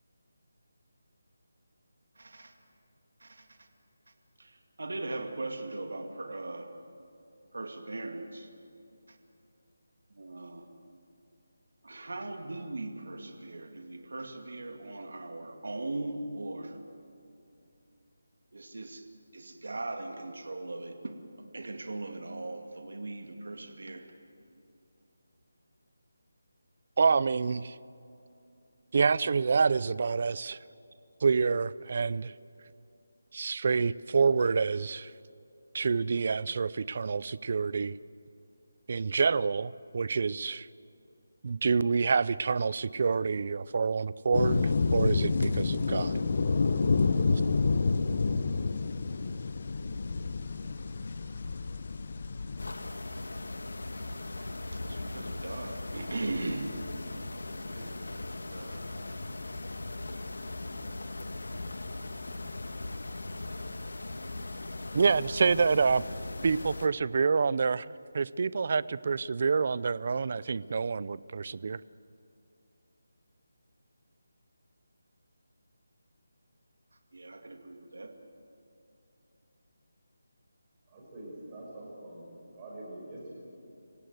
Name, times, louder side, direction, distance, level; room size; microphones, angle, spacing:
voice 1, 2.2-2.5 3.2-3.5 4.4-6.7 7.5-8.5 10.2-10.7 11.8-16.8 18.5-19.0 19.3-21.2 21.5-24.1 47.2-47.4 54.7-56.8 57.7-57.9 58.2-58.8 66.0-66.1 77.1-78.1, right 2 dB, 70° right, 2.4 m, -39 dB
voice 2, 27.0-27.7 28.9-30.6 31.2-32.3 33.3-35.1 35.7-37.9 38.9-40.7 41.4-46.2 64.9-66.0 66.4-71.8, right 5 dB, 35° right, 0.5 m, -27 dB
Thunderclap mix with rain (short), 44.3-52.7, left 4 dB, 40° left, 0.8 m, -28 dB
sound 1, 52.6-66.9, left 2 dB, 80° left, 1.6 m, -39 dB
voice 3, 80.9-83.3, right 1 dB, 15° right, 5.8 m, -45 dB
27.0 x 17.0 x 8.0 m
figure-of-eight pair, 175°, 0 cm